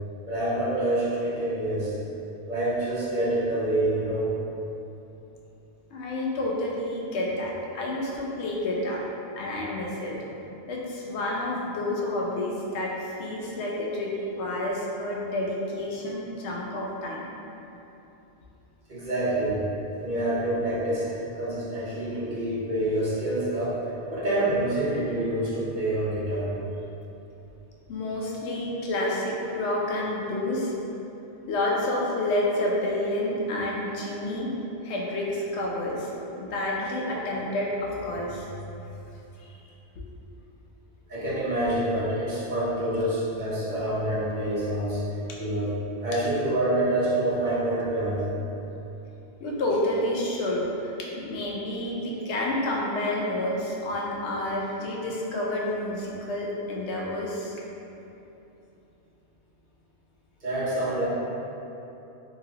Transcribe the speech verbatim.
Blackbird touched twenty years. Life just get in the way, you know. I totally get that. I used to play guitar and I miss it. It's one of those hobbies that feels like it requires a dedication chunk of time. Exactly. And you have to practice consistently to keep uh, your skills up. What kind of music did you use to play on guitar? Mostly classic rock and blues, lots of Led Zeppelin and Jimi Hendrix covers. Badly attempted, of course. I can imagine, but it's fun to just mess around and play songs you love. I should learn a touch of my own piano. You totally should. Maybe we can compare notes on our rediscovered musical endeavors. That sounds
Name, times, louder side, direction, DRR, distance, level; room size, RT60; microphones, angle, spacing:
voice 1, 0.2-1.9 2.5-4.3 18.9-19.7 20.0-23.8 24.1-26.6 41.1-45.0 45.4-48.3 60.4-61.1, right 1 dB, 50° right, -9 dB, 0.8 m, -27 dB
voice 2, 5.9-9.0 9.4-10.2 10.7-14.1 14.4-17.3 27.9-30.7 31.5-34.5 34.8-36.1 36.4-38.6 39.4-39.5 40.0-40.1 49.4-57.5, left 1 dB, 85° left, -3 dB, 0.9 m, -29 dB
2.9 x 2.9 x 2.7 m, 2.9 s
omnidirectional pair, 1.1 m